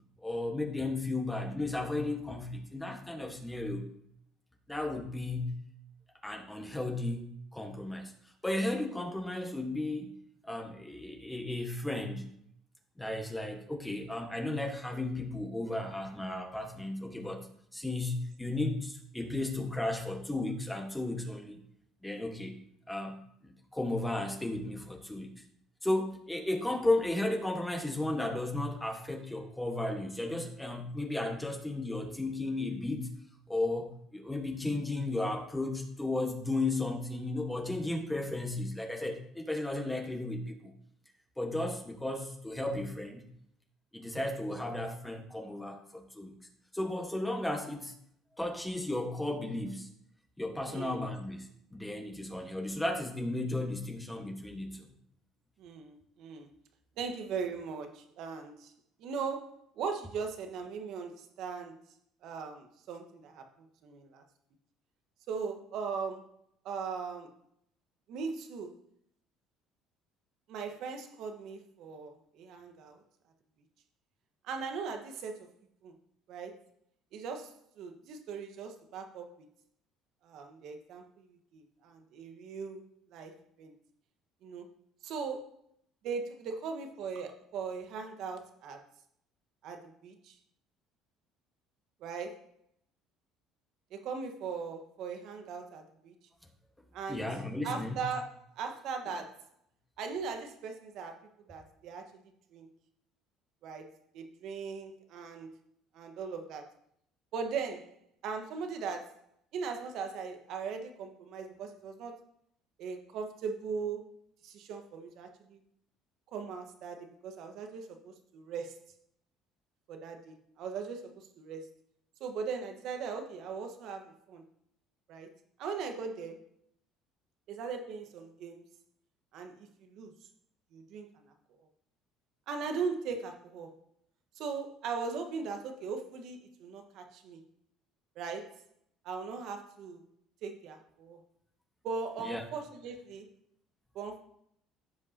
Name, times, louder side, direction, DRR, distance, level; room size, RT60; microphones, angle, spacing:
voice 1, 0.2-3.9 4.7-5.6 6.2-8.1 8.4-10.1 10.4-12.3 13.0-17.5 17.7-21.6 22.0-22.5 22.9-25.3 25.8-33.1 33.5-40.7 41.4-43.3 43.9-46.3 46.7-47.9 48.4-49.9 50.4-54.9 97.1-98.0 142.2-142.4, left 2 dB, 10° left, 2 dB, 1.3 m, -34 dB
voice 2, 50.7-51.1 55.6-56.5 57.0-58.7 59.0-61.8 62.2-64.2 65.3-66.3 66.6-67.3 68.1-68.8 70.5-73.0 74.4-75.5 75.8-75.9 76.3-76.6 77.1-79.5 80.2-82.8 83.1-83.8 84.4-84.7 85.0-85.5 86.0-88.8 89.6-90.4 92.0-92.4 93.9-96.1 96.9-97.3 97.6-99.4 100.0-102.2 102.5-102.7 103.6-105.6 105.9-106.7 107.3-108.0 108.2-109.2 109.5-112.3 112.8-114.1 114.4-115.6 116.3-118.8 119.9-121.7 122.2-124.4 125.1-125.3 125.6-126.4 127.5-128.7 129.3-130.1 130.7-131.1 132.5-133.8 134.3-137.4 138.2-138.6 139.0-140.0 140.4-141.2 141.8-143.3 143.9-144.2, right 5 dB, 65° right, 6 dB, 1.2 m, -39 dB
15.0 x 5.3 x 2.8 m, 0.70 s
supercardioid pair, 80°, 0 cm